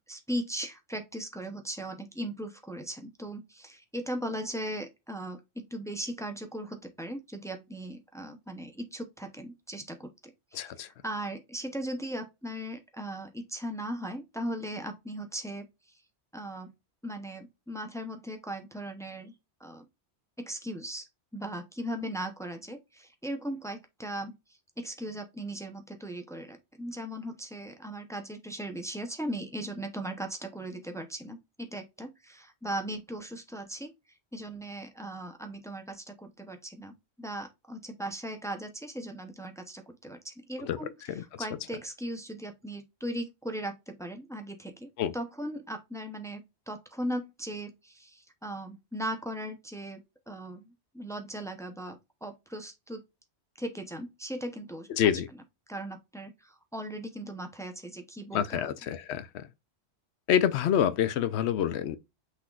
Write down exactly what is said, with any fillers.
Speech practice করে হচ্ছে অনেক ইমপ্রুভ করেছেন। তো এটা বলা যায় আ একটু বেশি কার্যকর হতে পারে যদি আপনি আ মানে ইচ্ছুক থাকেন চেষ্টা করতে। আচ্ছা, আচ্ছা। আর সেটা যদি আপনার আ ইচ্ছা না হয় তাহলে আপনি হচ্ছে আ মানে মাথার মধ্যে কয়েক ধরনের আ এক্সকিউজ বা কিভাবে না করা যায় এরকম কয়েকটা এক্সকিউজ আপনি নিজের মধ্যে তৈরি করে রাখবেন। যেমন হচ্ছে আমার কাজের প্রেশার বেশি আছে আমি এজন্য তোমার কাজটা করে দিতে পারছি না। এটা একটা। বা আমি একটু অসুস্থ আছি। এজন্যে আ আমি তোমার কাজটা করতে পারছি না। বা হচ্ছে বাসায় কাজ আছে সেজন্য আমি তোমার কাজটা করতে পারছি না। করতে এরকম পারছেন। আচ্ছা, কয়েকটা আচ্ছা। এক্সকিউজ যদি আপনি তৈরি করে রাখতে পারেন আগে থেকে, হুম। তখন আপনার মানে তৎক্ষণাৎ যে আ না করার যে আ লজ্জা লাগা বা অপ্রস্তুত থেকে যান সেটা কিন্তু ওস জি, জি। আসবে না। কারণ আপনার অলরেডি কিন্তু মাথায় আছে যে কি বলতে মাথায় হবে। আছে। হ্যাঁ, হ্যাঁ। এটা ভালো আপনি আসলে ভালো বললেন।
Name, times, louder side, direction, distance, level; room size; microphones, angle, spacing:
voice 1, 0.1-10.3 10.8-16.0 16.3-16.7 17.0-19.3 19.6-19.9 20.4-24.3 24.8-33.9 34.3-53.0 53.6-55.1 55.7-58.7, right 1 dB, 5° left, 0.5 m, -38 dB
voice 2, 10.5-10.9 40.7-40.8 41.1-41.2 45.0-45.1 55.0-55.3 58.3-59.5 60.3-62.0, left 9 dB, 75° left, 0.8 m, -27 dB
5.9 x 3.5 x 2.4 m
omnidirectional pair, 1.2 m